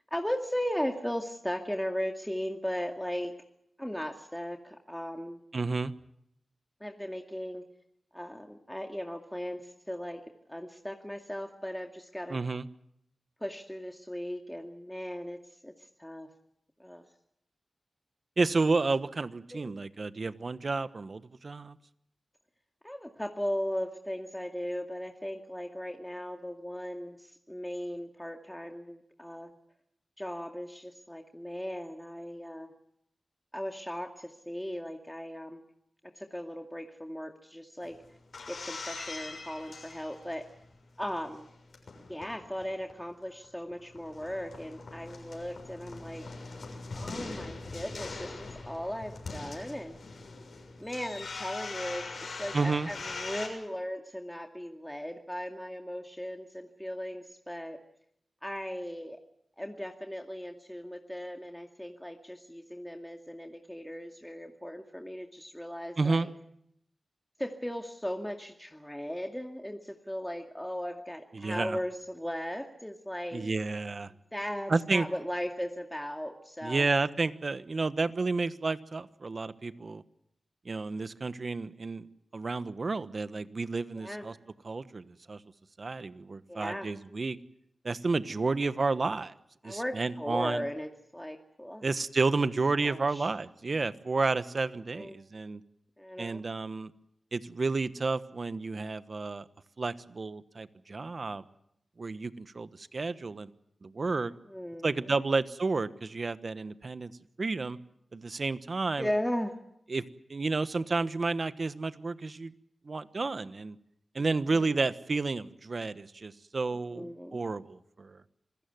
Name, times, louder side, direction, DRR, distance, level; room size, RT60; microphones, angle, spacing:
voice 1, 0.1-3.3 3.8-5.4 6.8-7.6 8.1-10.2 10.5-12.4 13.4-15.7 16.0-16.3 16.8-17.0 19.5-19.7 22.8-29.5 30.2-32.7 33.5-35.6 36.2-38.0 38.5-40.4 41.0-41.5 42.1-46.2 46.9-50.0 50.8-57.8 58.4-59.2 59.6-66.3 67.4-73.5 74.3-76.8 84.0-84.3 86.5-86.9 89.6-91.8 92.8-93.3 94.9-95.2 96.0-96.4 104.3-105.1 109.0-109.5 114.5-114.7 116.7-117.4, equal, 5° left, 3 dB, 2.3 m, -37 dB
voice 2, 5.5-5.9 12.3-12.7 18.4-21.8 52.5-52.9 66.0-66.3 71.3-71.8 73.3-74.1 74.7-75.1 76.6-80.0 80.6-82.1 82.3-84.3 84.6-85.4 85.8-87.4 87.8-89.3 89.6-90.6 91.8-95.6 96.2-96.9 97.3-99.4 99.8-101.4 102.0-103.5 103.8-104.3 104.8-107.1 107.4-107.8 108.1-109.1 109.9-110.0 110.3-112.5 112.8-113.8 114.1-118.2, right 3 dB, 55° right, 13 dB, 1.2 m, -31 dB
sound 1, 37.8-40.7 41.1-43.1 43.4-43.5 43.7-53.5, left 3 dB, 75° left, 6.8 m, -42 dB
26.5 x 16.0 x 9.4 m, 0.76 s
cardioid pair, 45°, 0 cm